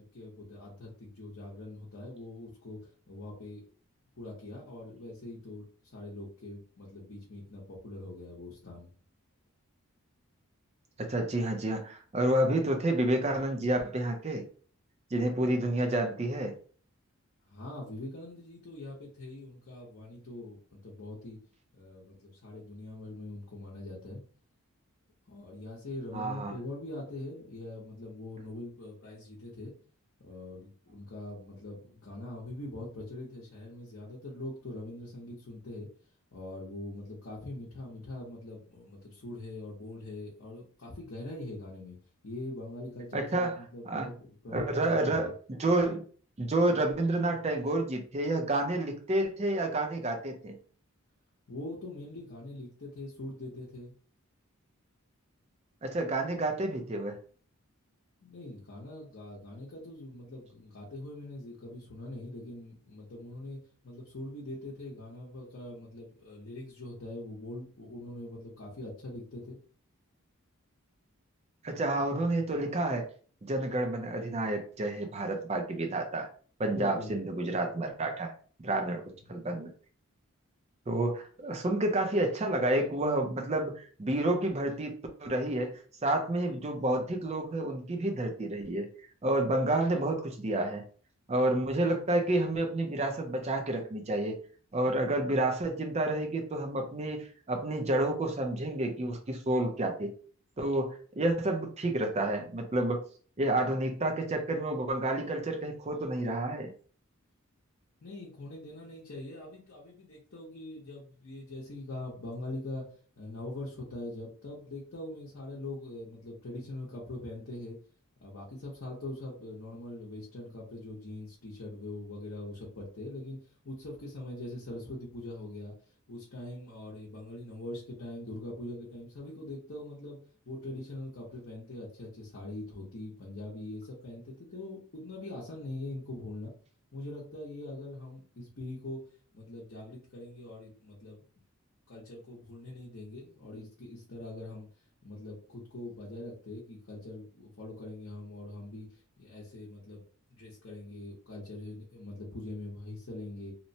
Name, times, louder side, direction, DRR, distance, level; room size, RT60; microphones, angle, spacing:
voice 1, 0.0-2.8 3.1-3.6 4.2-8.9 17.5-21.4 21.7-24.2 25.3-29.7 30.2-35.9 36.3-42.0 42.2-45.3 51.5-53.9 58.2-63.6 63.8-69.6 76.7-77.2 108.0-112.8 113.2-117.8 118.2-123.4 123.6-125.7 126.1-130.2 130.5-136.5 136.9-139.0 139.3-141.2 141.9-144.7 145.0-148.9 149.2-150.0 150.3-153.5, left 2 dB, 60° left, -6 dB, 0.8 m, -43 dB
voice 2, 11.0-14.4 15.1-16.5 26.1-26.5 43.1-43.6 43.9-44.1 44.5-46.0 46.4-50.5 55.8-57.2 71.6-73.1 73.4-76.3 76.6-78.3 78.6-79.0 79.3-79.7 80.9-88.9 89.2-90.8 91.3-94.4 94.7-100.1 100.6-103.0 103.4-106.7, right 1 dB, 30° right, 4 dB, 0.4 m, -29 dB
2.9 x 2.1 x 2.7 m, 0.43 s
head